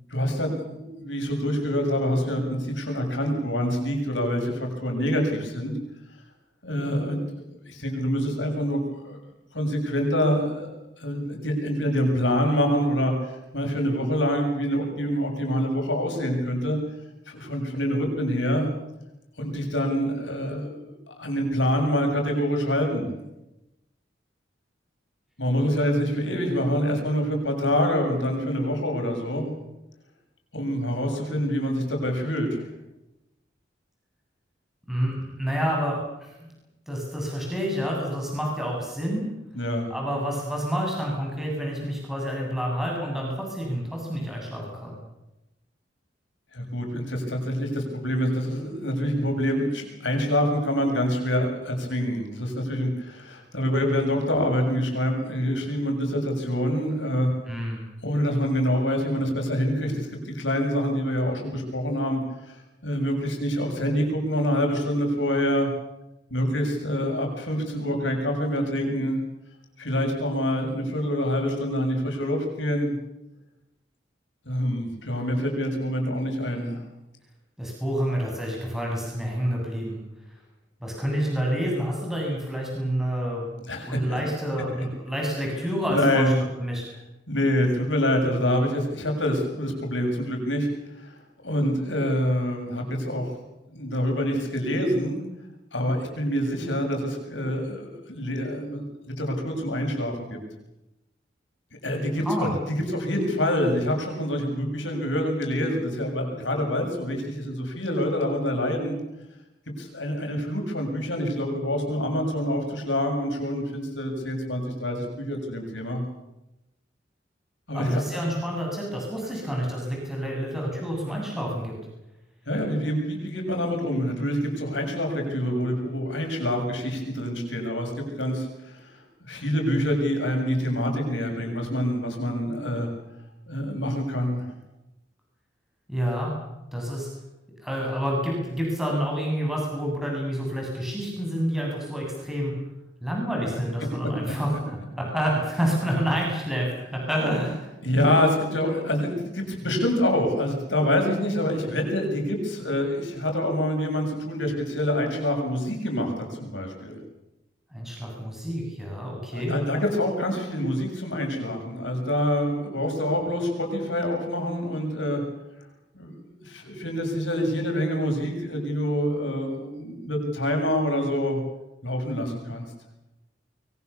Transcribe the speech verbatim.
Du hast dann, wie ich so durchgehört habe, hast du ja im Prinzip schon erkannt, woran es liegt oder welche Faktoren negativ sind. Ich denke, du müsstest einfach nur konsequenter entweder dir einen Plan machen oder mal für eine Woche lang, wie eine optimale Woche aussehen könnte, von, von den Rhythmen her, und dich dann äh, an den Plan mal kategorisch halten. Man muss es ja jetzt nicht für ewig machen, erstmal nur für ein paar Tage und dann für eine Woche oder so, um herauszufinden, wie man sich dabei fühlt. Naja, aber das, das verstehe ich ja, also das macht ja auch Sinn. Ja. Aber was, was mache ich dann konkret, wenn ich mich quasi an den Plan halte und dann trotzdem, trotzdem nicht einschlafen kann? Ja gut, wenn es jetzt tatsächlich das Problem ist, das ist natürlich ein Problem, einschlafen kann man ganz schwer erzwingen. Das ist natürlich ein, darüber werden Doktorarbeiten geschrieben und Dissertationen, äh, mhm. ohne dass man genau weiß, wie man das besser hinkriegt. Es gibt die kleinen Sachen, die wir ja auch schon besprochen haben, äh, möglichst nicht aufs Handy gucken noch eine halbe Stunde vorher, möglichst äh, ab fünfzehn Uhr keinen Kaffee mehr trinken, vielleicht noch mal eine Viertel oder eine halbe Stunde an die frische Luft gehen. Ähm, ja, mir fällt mir jetzt im Moment auch nicht ein. Das Buch hat mir tatsächlich gefallen, das ist mir hängen geblieben. Was könnte ich denn da lesen? Hast du da eben vielleicht eine, eine leichte, leichte Lektüre als Vorschlag für mich? Nee, tut mir leid, also da habe ich jetzt, ich habe das, das Problem zum Glück nicht und äh, habe jetzt auch darüber nichts gelesen, aber ich bin mir sicher, dass es äh, Literatur zum Einschlafen gibt. Äh, die gibt es oh. die gibt's auf jeden Fall. Ich habe schon von solchen Büchern gehört und gelesen. Das ist ja, gerade weil es so wichtig ist und so viele Leute darunter leiden, gibt es eine, eine Flut von Büchern. Ich glaube, du brauchst nur Amazon aufzuschlagen und schon findest du zehn, zwanzig, dreißig Bücher zu dem Thema. Aber Ach, das ist ja ein spannender Tipp. Das wusste ich gar nicht, dass es Literatur zum Einschlafen gibt. Ja, ja, wie, wie, wie geht man damit um? Natürlich gibt es auch Einschlaflektüre, wo, wo Einschlafgeschichten drinstehen, aber es gibt ganz viele Bücher, die einem die Thematik näher bringen, was man, was man äh, äh, machen kann. Ja, das ist, äh, aber gibt es dann auch irgendwie was, wo, wo dann irgendwie so vielleicht Geschichten sind, die einfach so extrem langweilig sind, dass man dann einfach, dass man dann einschläft? Ja, es gibt ja auch, also gibt es bestimmt auch, also da weiß ich nicht, aber ich wette, die gibt es. Ich hatte auch mal mit jemandem zu tun, der spezielle Einschlafmusik gemacht hat zum Beispiel. Einschlafmusik, ja, okay. Da, da gibt es auch ganz viel Musik zum Einschlafen. Also da brauchst du auch bloß Spotify aufmachen und äh, findest sicherlich jede Menge Musik, die du äh, mit einem Timer oder so laufen lassen kannst.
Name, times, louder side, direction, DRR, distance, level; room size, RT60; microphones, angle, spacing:
voice 1, 0.1-5.7 6.6-9.2 9.5-10.7 11.0-16.8 17.3-18.7 19.4-23.1 25.4-29.5 30.5-32.6 39.5-39.9 46.5-57.3 58.0-62.2 62.8-65.7 66.3-69.2 69.8-73.0 74.5-76.8 83.7-84.2 84.8-84.9 85.9-86.4 87.3-90.7 91.0-91.1 91.4-93.4 93.7-95.2 95.7-100.4 101.8-109.0 109.8-116.0 117.7-118.2 122.5-127.9 128.2-128.8 129.2-132.9 133.5-134.5 144.0-144.1 144.5-144.6 147.8-157.0 159.3-165.2 165.9-171.4 171.8-172.7, equal, 90° left, 2 dB, 7.0 m, -26 dB
voice 2, 34.9-36.3 36.9-39.2 39.9-44.9 57.5-57.8 77.6-80.0 80.8-83.4 83.9-86.3 86.6-86.8 102.3-102.5 117.7-121.8 135.9-136.3 136.7-137.1 137.6-142.5 143.0-147.6 157.7-159.6, equal, ahead, -2 dB, 7.7 m, -28 dB
24.5 x 24.0 x 7.1 m, 0.94 s
head